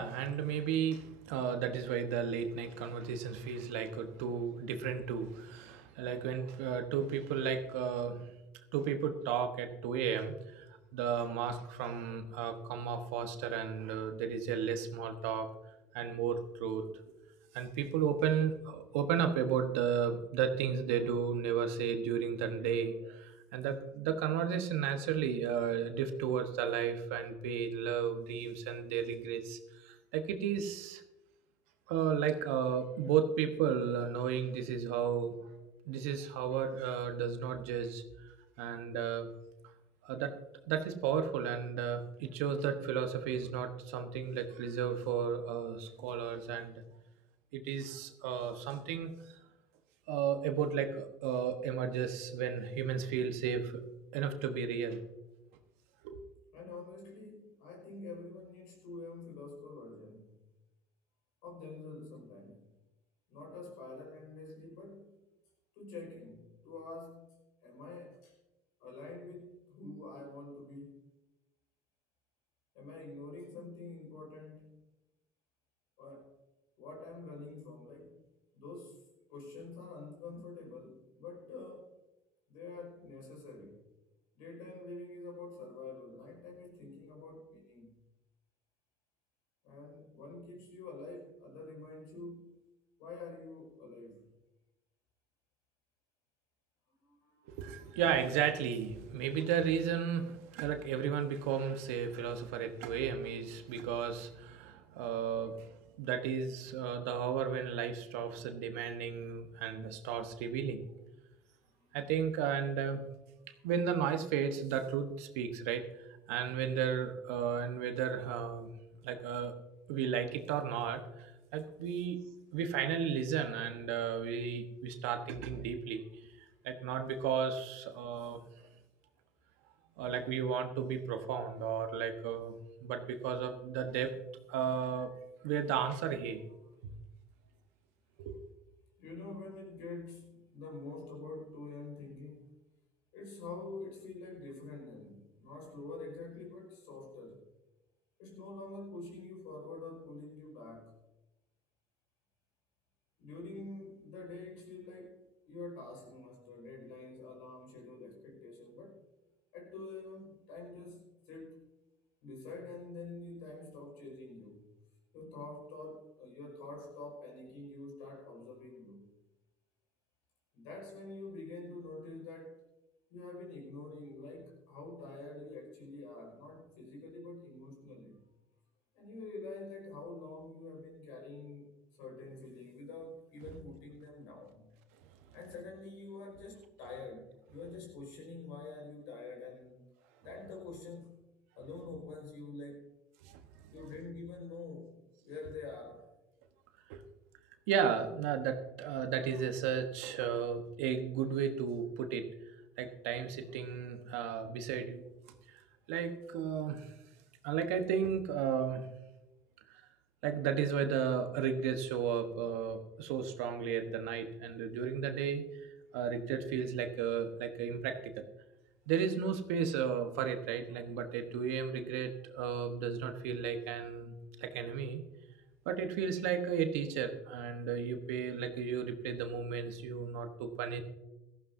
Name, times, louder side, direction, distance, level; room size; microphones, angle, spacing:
voice 1, 0.0-8.2 8.7-10.6 10.9-15.5 15.9-16.9 17.5-31.0 31.9-35.3 35.9-38.0 38.6-39.3 40.0-40.3 40.7-46.7 47.5-49.1 50.1-53.8 54.1-55.0 56.0-56.2 97.5-105.7 106.0-110.8 111.9-113.0 113.6-118.7 119.0-119.5 119.9-122.2 122.5-126.0 126.6-128.4 130.0-134.1 134.5-135.1 135.4-136.4 136.8-136.9 138.2-138.4 193.2-193.7 196.9-197.0 197.7-202.3 202.8-205.0 205.9-206.9 207.4-208.9 209.7-209.8 210.2-215.4 215.9-218.2 218.9-224.1 224.4-225.0 225.6-230.8, right 8 dB, 80° right, 1.2 m, -34 dB
voice 2, 56.5-60.4 61.4-62.7 63.3-65.2 65.7-68.4 68.8-71.0 72.7-74.7 76.0-76.3 76.8-78.3 78.5-82.0 82.5-83.9 84.3-88.0 89.6-92.6 93.0-94.3 97.0-97.9 111.8-112.0 128.1-128.3 128.6-128.8 139.0-142.5 143.1-147.4 148.2-151.0 153.2-159.0 159.5-161.7 162.2-164.7 165.1-169.1 170.5-172.6 173.1-178.3 178.9-181.7 182.0-184.7 185.3-189.9 190.2-191.3 191.6-192.9 193.7-196.1, left 3 dB, 75° left, 5.3 m, -47 dB
17.5 x 14.0 x 2.7 m
hypercardioid pair, 75°, 7 cm